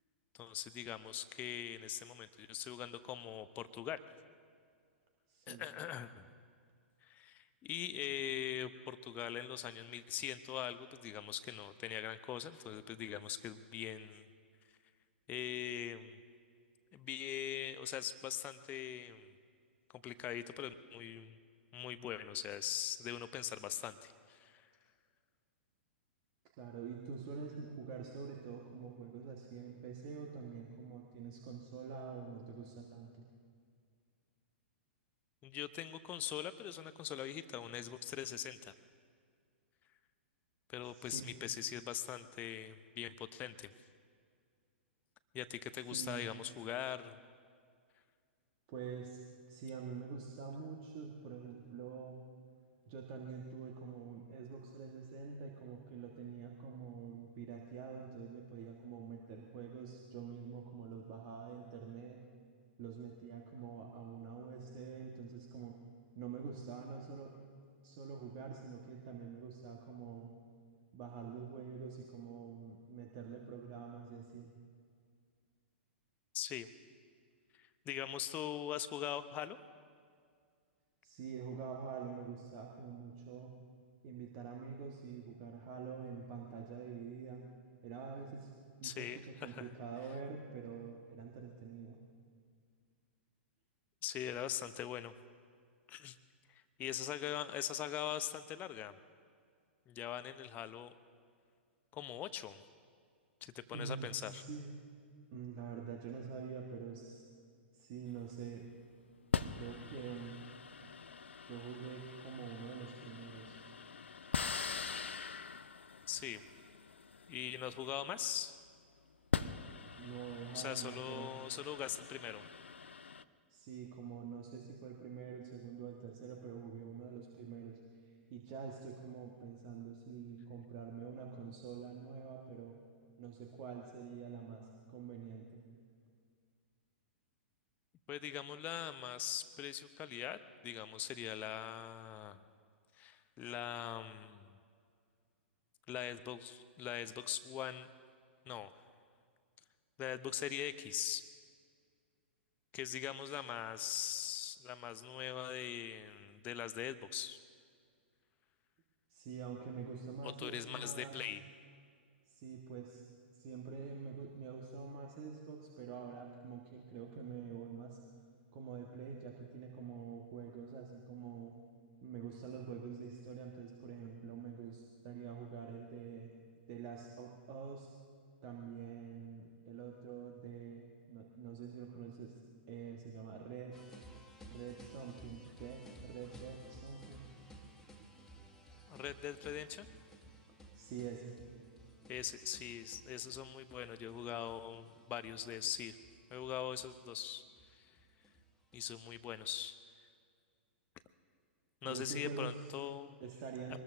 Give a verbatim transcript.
Entonces, digamos que en este momento yo estoy jugando como Portugal. Sí, Y eh, Portugal en los años mil cien algo, pues digamos que no tenía gran cosa, entonces pues digamos que es bien, eh, bien, o sea, es bastante complicadito, pero es muy, muy bueno, o sea, es de uno pensar bastante. claro. ¿Y tú sueles jugar sobre todo como juegos así en P C o también como tienes consola o no te gusta tanto? Yo tengo consola, pero es una consola viejita, una Xbox trescientos sesenta, pero pues mi P C sí es Sí, bastante bien potente. ¿Y a ti qué te gusta, digamos, sí. jugar? Pues sí, a mí me gusta mucho, por ejemplo, yo también tuve como un Xbox trescientos sesenta y como que lo tenía como pirateado, entonces le podía como meter juegos yo mismo como los bajaba de internet, los metía como a una U S B, entonces como no me gustaba no solo, solo jugar, sino que también me gustaba como bajar los juegos y como meterle programas y así. Sí. Digamos, ¿tú has jugado Halo? Sí, he jugado Halo, me gusta como mucho invitar amigos y jugar Halo en pantalla dividida. Era a veces un Sí, poquito complicado ver, pero era entretenido. sí, era bastante bueno. Y esa saga, esa saga va bastante larga. Ya van en el Halo como ocho, si te pones a Mm, pensar. sí, Mm, la verdad yo no sabía, pero es, sí, no sé, creo que mm, yo jugué como uno de los primeros. Sí. ¿Y no has jugado más? No he O sea, dejado, no sé. solo, solo jugaste el primero. Sí, como no sé si fue el primero, el segundo o el tercero, pero jugué uno de los primeros. Y ya estoy como pensando si comprarme una consola nueva, pero no sé cuál sería la más conveniente. Pues digamos la más precio-calidad, digamos sería la, la, mm, la Xbox, la Xbox One, no, la Xbox Series X, que es digamos la más, la más nueva de, de las de Xbox. Sí, aunque me gusta O más tú eres más de Play. Xbox, sí, pues siempre me, gu- me ha gustado más Xbox, pero ahora como que creo que me voy más como de Play, ya que tiene como juegos así como me gustan los juegos de historia, entonces por ejemplo me gustaría jugar el de The Last of Us, también el otro de, no, no sé si lo conoces, eh, se llama Red, Red Something, Dead, Red Dead Something, Red Dead Redemption. sí, ese. Ese, sí, es- esos son muy buenos. Yo he jugado varios de esos, sí. He jugado esos dos y son muy buenos. No sé Ese si de juego es- pronto... estaría en ah,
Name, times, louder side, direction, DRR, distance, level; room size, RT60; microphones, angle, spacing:
voice 1, 0.4-4.0 5.5-6.3 7.0-14.2 15.3-16.2 16.9-19.3 20.0-21.4 21.7-24.6 35.4-38.7 40.7-43.7 45.3-47.2 76.3-76.7 77.6-79.6 88.8-89.7 94.0-95.1 95.9-96.2 96.8-98.9 99.9-100.9 101.9-102.6 103.4-104.4 116.1-116.4 117.3-118.6 120.5-122.4 138.1-142.4 143.0-144.5 145.9-147.9 148.5-148.7 150.0-151.2 152.7-157.4 160.4-161.4 188.9-189.9 192.1-196.0 196.3-197.4 197.7-197.9 198.7-199.7 201.8-203.1 203.7-203.8, left 11 dB, 25° left, 13 dB, 0.7 m, -42 dB
voice 2, 5.3-5.6 26.6-33.2 40.8-41.3 45.9-46.3 48.7-49.2 49.5-52.2 52.9-62.2 62.8-65.8 66.1-67.3 67.8-70.3 70.9-74.5 81.0-83.5 84.0-87.4 87.8-88.5 88.8-92.0 103.7-104.7 105.3-107.2 107.7-108.6 109.5-110.4 111.4-113.6 120.0-121.3 123.5-132.7 133.2-135.6 153.3-153.4 159.1-161.2 162.3-163.0 163.3-168.0 168.5-171.6 172.0-176.3 176.7-177.9 178.4-182.4 182.7-183.7 184.5-187.2 190.7-191.4 201.8-202.7 203.2-203.8, right 6 dB, 40° right, 0 dB, 1.6 m, -46 dB
sound 1, 108.1-108.4 109.3-118.3 119.1-123.2, left 5 dB, 75° left, 0.5 m, -42 dB
sound 2, 183.7-199.6, right 2 dB, 5° left, 2.1 m, -57 dB
24.5 x 20.0 x 2.7 m, 2.2 s
figure-of-eight pair, 105°, 6 cm